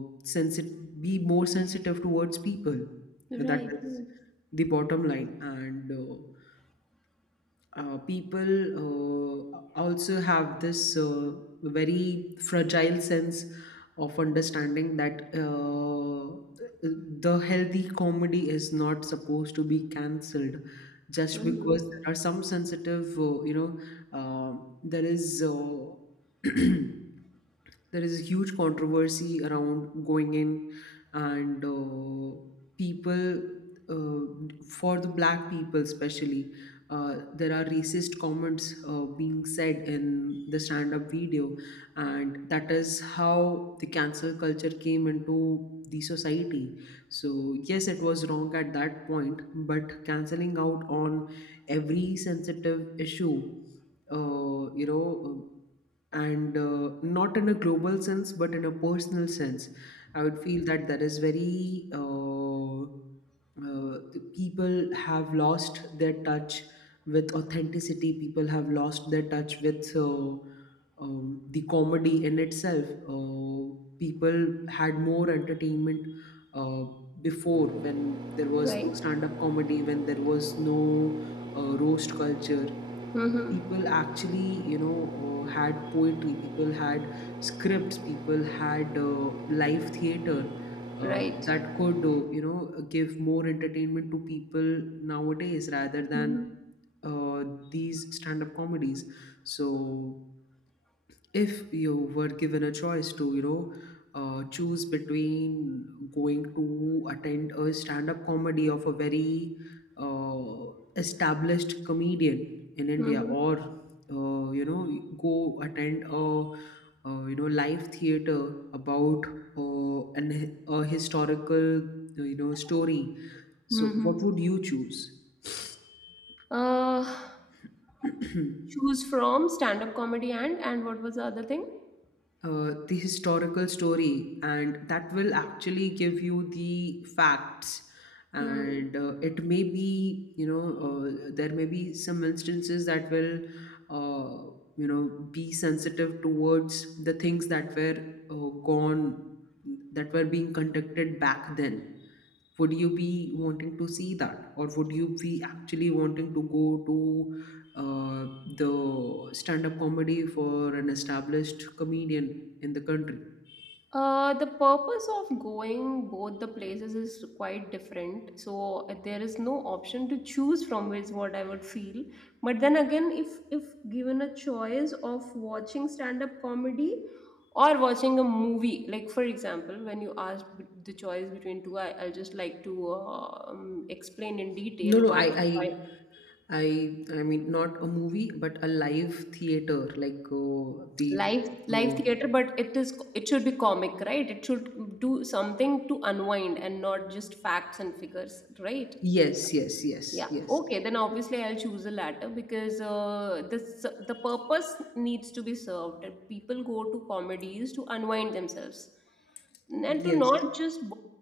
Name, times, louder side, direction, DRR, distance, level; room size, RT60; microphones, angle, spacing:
voice 1, 0.0-2.9 3.4-3.8 4.5-6.2 7.7-25.9 26.4-26.9 27.9-32.4 32.8-33.5 33.9-53.5 54.1-55.4 56.1-62.9 63.6-66.6 67.1-70.4 71.0-73.7 74.0-82.7 83.5-90.5 91.0-96.4 97.0-100.1 101.3-112.5 112.8-113.7 114.1-121.9 122.2-123.4 123.7-125.1 125.4-126.3 128.0-128.6 132.4-148.0 148.3-149.2 149.6-151.8 152.6-162.3 162.6-163.2 163.5-163.7 184.8-185.7 186.2-191.2 191.7-192.0 199.0-200.5 209.9-210.2, left 1 dB, 60° left, 7 dB, 1.5 m, -29 dB
voice 2, 3.3-4.0 21.3-21.7 78.6-78.9 83.1-83.6 91.0-91.3 96.1-96.5 113.0-113.4 123.7-124.1 126.5-127.4 128.7-131.7 138.4-138.8 163.9-168.2 168.5-177.0 177.5-185.7 191.1-198.9 200.1-208.9 209.7-210.9, equal, ahead, 5 dB, 1.6 m, -30 dB
sound 1, 77.5-92.2, right 1 dB, 25° right, 3.7 m, -39 dB
23.0 x 22.5 x 7.3 m, 0.91 s
head